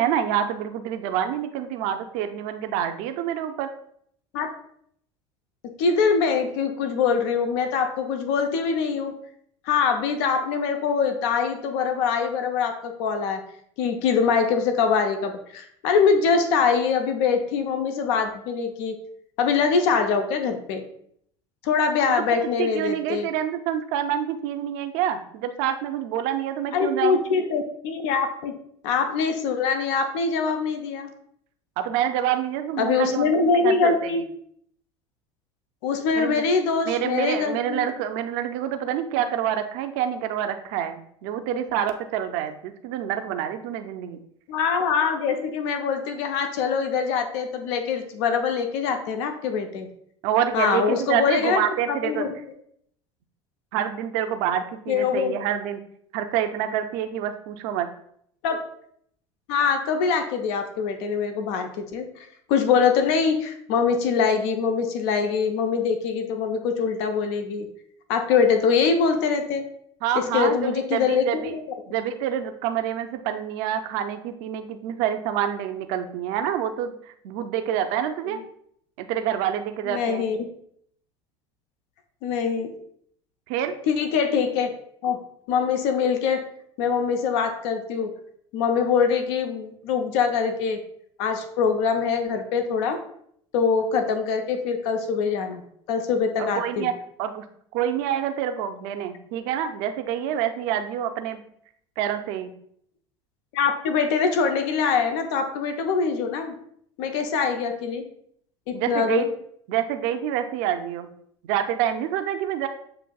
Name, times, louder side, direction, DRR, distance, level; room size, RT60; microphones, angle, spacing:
voice 1, 0.0-3.7 22.3-27.2 31.8-33.3 33.6-34.1 36.2-36.4 36.8-44.2 50.2-52.2 53.7-55.8 56.1-57.9 70.0-71.6 71.9-76.9 77.2-78.4 79.0-80.3 83.5-83.8 96.4-96.9 97.2-97.4 97.7-101.4 102.0-102.5 108.7-109.3 109.7-111.1 111.4-112.7, right 10 dB, 65° right, 8 dB, 0.5 m, -27 dB
voice 2, 5.8-9.1 9.7-13.4 13.8-19.0 19.4-20.8 21.6-23.3 26.7-28.5 28.8-31.1 32.8-34.2 35.8-37.9 44.5-49.9 50.5-52.3 54.9-55.4 58.4-58.6 59.5-67.7 68.1-69.7 70.1-71.6 78.3-78.4 79.9-80.4 82.2-82.7 83.9-84.7 85.0-85.2 85.5-86.4 86.8-88.1 88.5-90.8 91.2-93.0 93.5-95.6 95.9-96.9 103.5-106.5 107.0-108.0 108.7-109.3, left 5 dB, 65° left, 6 dB, 0.6 m, -23 dB
7.6 x 2.5 x 2.3 m, 0.68 s
hypercardioid pair, 75°, 16 cm